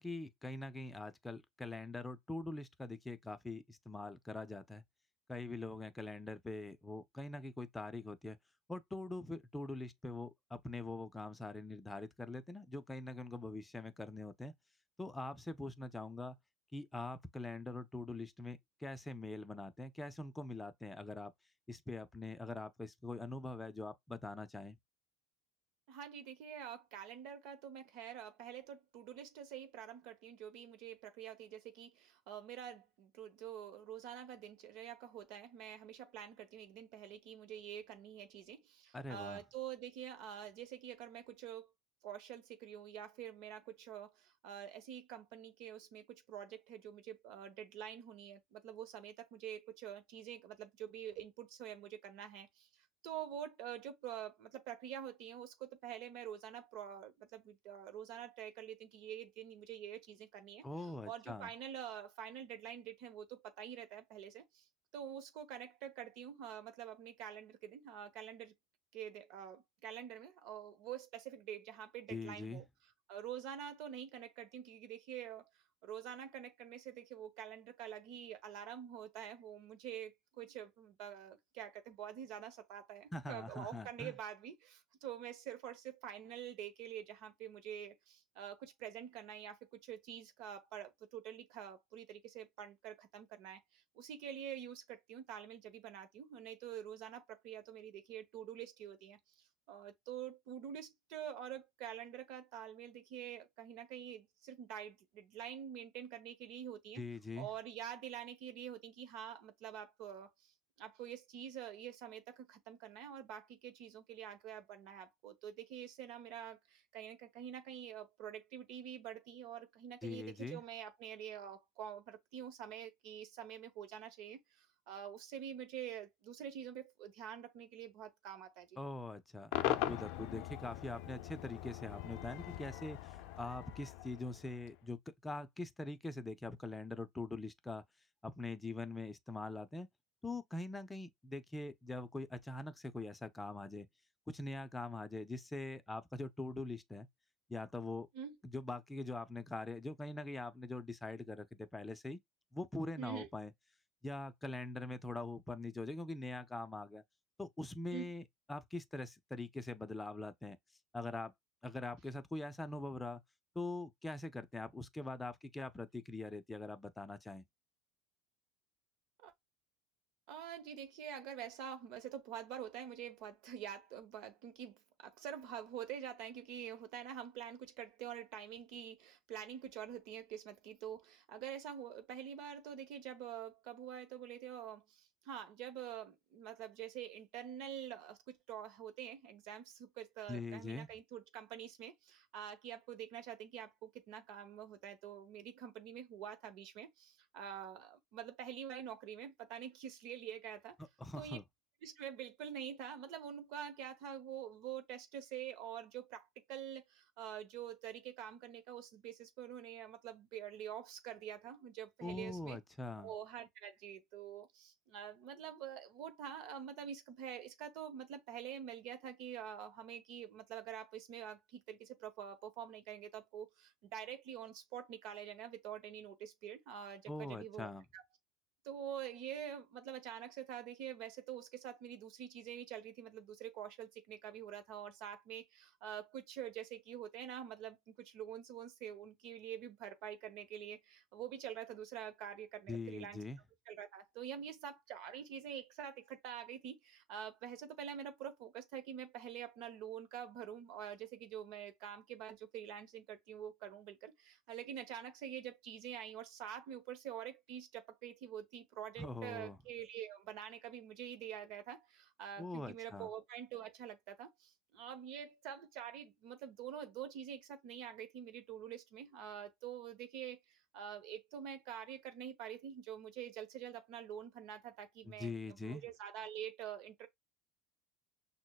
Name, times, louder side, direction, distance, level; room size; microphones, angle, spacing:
voice 1, 0.0-4.8 5.3-8.4 8.7-14.5 15.0-16.4 16.7-21.3 21.7-24.8 38.9-39.4 60.6-61.5 72.1-72.6 83.1-84.2 107.0-107.5 120.0-120.6 128.8-133.0 133.4-137.8 138.2-139.9 140.2-143.9 144.3-147.1 147.5-148.1 148.4-152.2 152.5-153.5 154.0-157.0 157.4-158.2 158.5-160.6 160.9-161.3 161.6-163.2 163.6-167.4 190.3-190.9 201.0-201.4 212.0-213.1 227.1-227.8 242.7-243.4 259.0-259.6 262.4-263.1 275.1-275.9, left 2 dB, 10° left, 0.5 m, -43 dB
voice 2, 25.9-41.7 42.0-52.7 53.0-60.6 61.1-64.6 64.9-68.5 68.9-72.6 73.1-75.4 75.8-99.2 99.7-107.0 107.4-110.3 110.8-128.8 148.1-148.4 153.0-153.3 157.9-158.1 169.2-169.3 170.3-200.8 201.2-201.4 201.8-212.6 213.0-228.0 228.6-243.2 243.7-277.1, right 9 dB, 65° right, 0.9 m, -47 dB
Cheering / Crowd / Fireworks, 129.5-134.8, left 14 dB, 70° left, 0.4 m, -41 dB
6.1 x 2.1 x 2.3 m
supercardioid pair, 120°, 0 cm